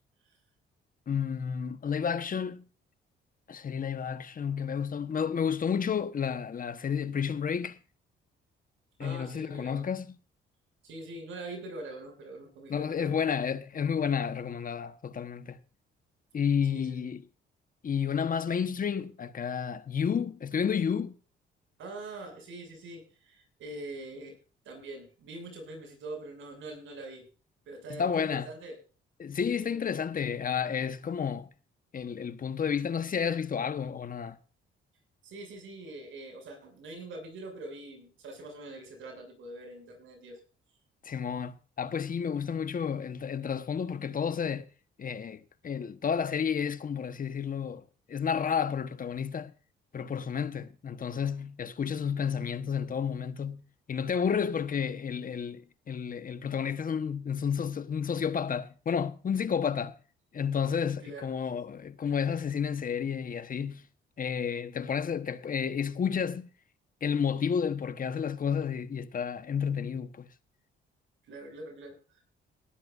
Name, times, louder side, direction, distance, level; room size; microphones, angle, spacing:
voice 1, 1.1-2.7 3.5-7.8 9.0-10.1 12.7-15.6 16.3-17.2 17.8-21.2 27.9-28.5 29.2-31.5 31.9-34.4 41.0-44.7 45.0-47.8 48.1-49.5 49.9-53.6 53.9-59.9 60.3-63.8 64.2-66.5 67.0-70.3, left 7 dB, 45° left, 1.3 m, -31 dB
voice 2, 9.0-9.9 10.8-13.2 16.7-17.1 21.8-24.4 24.6-27.3 27.7-28.8 29.6-29.8 35.2-40.4 59.4-59.6 61.0-61.6 71.2-72.2, right 2 dB, 75° right, 7.2 m, -44 dB
19.0 x 13.0 x 2.6 m
cardioid pair, 90°, 20 cm